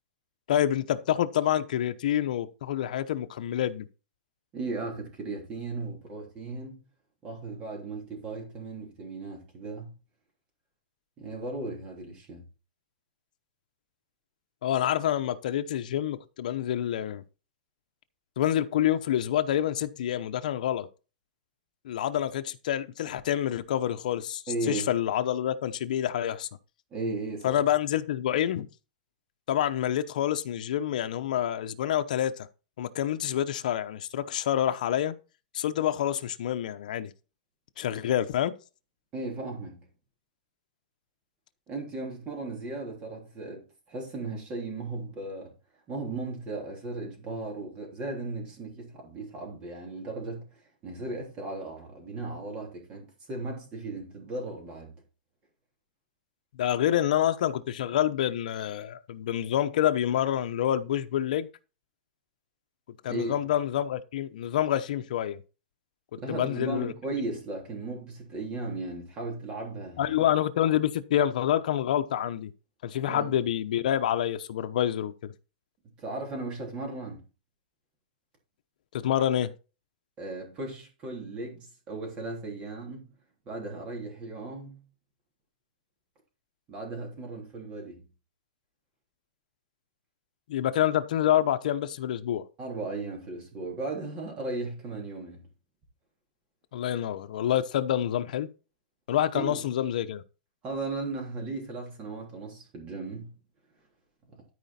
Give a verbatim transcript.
طيب أنت بتاخد طبعًا كرياتين وبتاخد الحاجات المكملات دي. إي آخذ كرياتين وبروتين، وآخذ بعد ملتي فيتامين فيتامينات كذا، يعني ضروري هذه الأشياء. آه، أنا عارف أنا لمّا ابتديت الgym كنت بانزل كنت بانزل كل يوم في الأسبوع تقريبًا ست أيام وده كان غلط. العضلة ما كانتش بتع بتلحق تعمل recovery خالص، استشفا إي للعضلة ده ما كانش بيلحق يحصل. إي إي فأنا صح. بقى نزلت أسبوعين، طبعًا مليت خالص من الgym يعني هم أسبوعين أو تلاتة وما كملتش بقية الشهر، يعني اشتراك الشهر راح عليَّ، بس قُلت بقى خلاص مش مهم يعني عادي، شغال فاهم؟ إي فاهمك. أنت يوم تتمرن زيادة ترى ت- تحس إن هالشيء ما هو ب- ما هو بممتع، يصير إجبار، وزائد إن جسمك يتعب يتعب يعني لدرجة إنه يصير يأثر على بناء عضلاتك، فأنت تصير ما تستفيد، أنت تتضرر بعد. ده غير إن أنا أصلًا كنت شغال بن بنظام كده بيمرن اللي هو الpush pull leg، كنت كان النظام إي ده نظام غشيم نظام غشيم شوية، لا، كنت هذا النظام بانزل كويس لكن مو بست أيام، يعني تحاول تلعبها. أيوه أنا كنت بانزل بيه ست أيام، فده كان غلطة عندي، ما كانش في حد آه. بي بيراقب عليَّ supervisor وكده. تعرف أنا وش أتمرن؟ تتمرن إيه؟ بوش بول ليجز أول ثلاث أيام، بعدها أريح يوم، بعدها أتمرن فول بودي. يبقى كده أنت بتنزل أربع أيام بس في الأسبوع. أربع أيام في الأسبوع، بعدها أريح كمان يومين. الله ينور، والله تصدق نظام حلو، الواحد كان إي ناقصه نظام زي كده. هذا لأنه لي ثلاث سنوات ونص في الجيم،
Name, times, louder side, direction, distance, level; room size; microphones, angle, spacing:
voice 1, 0.5-3.9 14.6-17.2 18.4-20.9 21.8-24.4 24.7-26.5 27.4-28.7 29.5-32.5 32.8-35.1 35.5-37.1 37.8-38.5 56.6-61.5 63.0-65.4 66.3-66.9 70.0-72.5 72.8-75.1 79.0-79.5 90.5-92.4 96.7-98.5 99.1-100.2, left 11 dB, 65° left, 0.9 m, -27 dB
voice 2, 4.5-6.8 7.2-10.0 11.2-12.4 24.5-24.9 26.9-27.6 39.1-39.9 41.7-45.5 45.9-50.5 50.8-54.9 63.1-63.4 66.2-70.2 73.0-73.4 76.0-77.2 80.2-83.1 83.4-84.8 86.7-88.1 92.6-95.5 99.3-99.6 100.6-103.3 104.3-104.4, right 3 dB, 25° right, 3.1 m, -36 dB
12.5 x 5.0 x 4.3 m
supercardioid pair, 160°, 5 cm